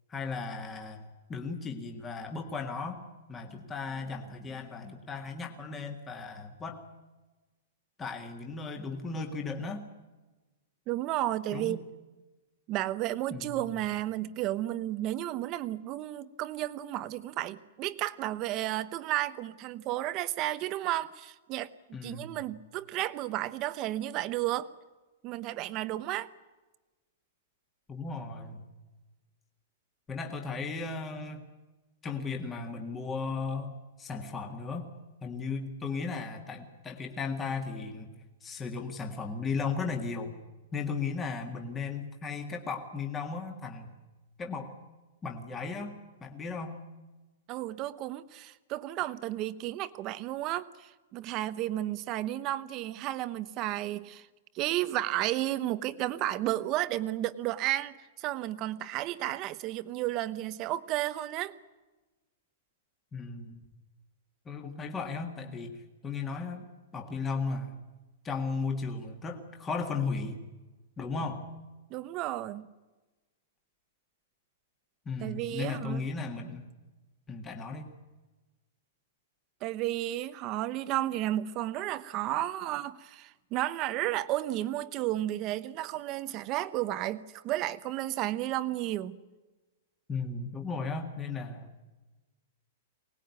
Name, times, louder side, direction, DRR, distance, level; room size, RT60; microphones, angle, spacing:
voice 1, 0.1-1.0 1.3-6.8 8.0-9.9 11.5-11.8 13.3-13.8 21.9-22.4 27.9-28.6 30.1-31.5 32.0-34.9 35.2-38.1 38.4-40.3 40.7-44.0 44.4-44.7 45.2-46.8 63.1-63.7 64.5-66.7 66.9-67.8 68.2-70.4 71.0-71.5 75.1-76.7 77.3-77.9 90.1-91.7, left 4 dB, 10° left, 3 dB, 1.8 m, -36 dB
voice 2, 10.9-11.8 12.7-24.7 25.2-26.3 47.5-54.3 54.5-61.5 71.9-72.7 75.2-76.0 79.6-89.2, right 14 dB, 25° right, 14 dB, 0.9 m, -32 dB
24.0 x 19.0 x 9.6 m, 1.2 s
supercardioid pair, 175°, 0 cm